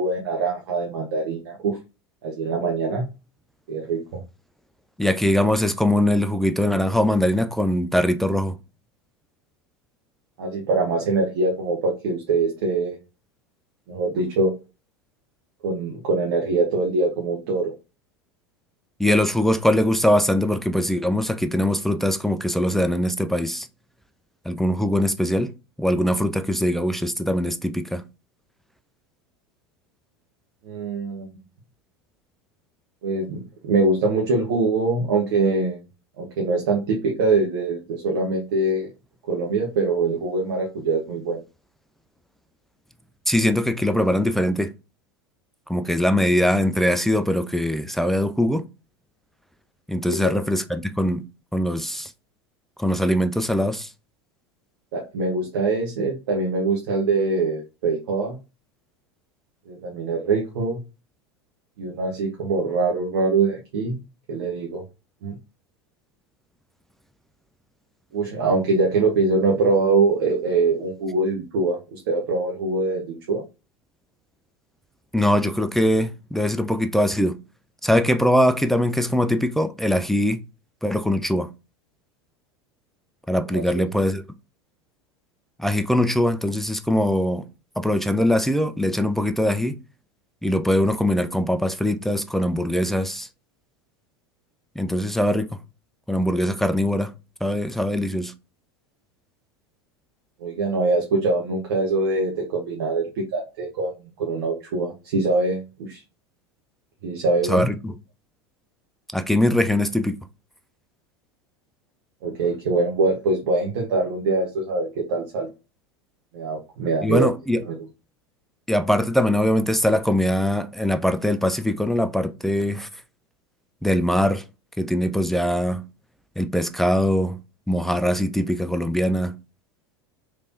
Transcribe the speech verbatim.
de naranja, de mandarina. Uf, así en la mañana, qué rico. Y aquí, digamos, es común el juguito de naranja o mandarina con tarrito rojo. Así para más energía, como para que usted esté, mejor dicho, con, con energía todo el día como un toro. Y de los jugos, ¿cuál le gusta bastante? Porque, pues, digamos, aquí tenemos frutas como que solo se dan en este país. ¿Algún jugo en especial? ¿O alguna fruta que usted diga, uy, este también es típica? Mm, pues me gusta mucho el jugo, aunque, aunque no es tan típica de, de- de solamente Colombia, pero el jugo de maracuyá es muy bueno. Sí, siento que aquí lo preparan diferente. Como que es la medida entre ácido, pero que sabe a jugo. Entonces es Uf, refrescante con, con los, con los alimentos salados. ta- me gusta ese, también me gusta el de feijoa, que también es rico, y uno así como raro, raro de aquí, que le digo. Mm. Ush, aunque ya que lo pienso, no he probado eh, eh, un jugo de uchua. ¿Usted ha probado el jugo de, de uchua? No, yo creo que debe ser un poquito ácido. ¿Sabe qué he probado aquí también que es como típico? El ají, pero con uchuva. Para ¿Cómo aplicarle así? puede ser ají con uchuva. Entonces es como aprovechando el ácido, le echan un poquito de ají y lo puede uno combinar con papas fritas, con hamburguesas. Entonces sabe rico. Con hamburguesa carnívora. Sabe, sabe delicioso. Oiga, no había escuchado nunca eso de, de combinar el picante con, con una uchua. Sí sabe, ush, sí sabe Sabe bien. rico. Aquí en mi región es típico. Ok, qué bueno. Voy- pues voy a intentarlo un día de estos a ver qué tal sale. Me da, me da Y miedo bueno, porque y, no me gusta. y aparte también obviamente está la comida en la parte del Pacífico, ¿no? La parte del mar, que tiene pues ya el pescado, mojarra así típica colombiana.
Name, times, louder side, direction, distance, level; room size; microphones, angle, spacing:
voice 1, 0.0-1.8 2.2-3.0 3.7-4.2 10.4-13.0 13.9-14.5 15.6-17.7 30.6-31.3 33.0-35.8 36.2-38.9 39.3-41.4 50.1-50.3 54.9-58.4 59.7-60.8 61.8-64.0 64.3-64.8 65.2-65.3 68.1-73.4 83.5-83.8 100.4-106.0 107.0-107.7 112.2-115.5 116.3-117.8, right 3 dB, 65° right, 0.9 m, -23 dB
voice 2, 5.0-8.5 19.0-23.7 24.5-25.5 25.8-28.0 43.3-44.7 45.7-48.7 49.9-51.2 51.5-52.1 52.8-53.9 75.1-77.4 77.8-80.4 80.8-81.5 83.3-84.2 85.6-87.4 87.8-89.7 90.4-93.3 94.8-95.5 96.1-97.1 97.4-98.3 107.5-107.9 109.1-110.2 117.0-117.6 118.7-122.9 123.8-124.4 124.8-125.8 126.4-127.4 127.7-129.4, left 1 dB, ahead, 0.3 m, -22 dB
3.3 x 3.2 x 2.6 m
hypercardioid pair, 85°, 13 cm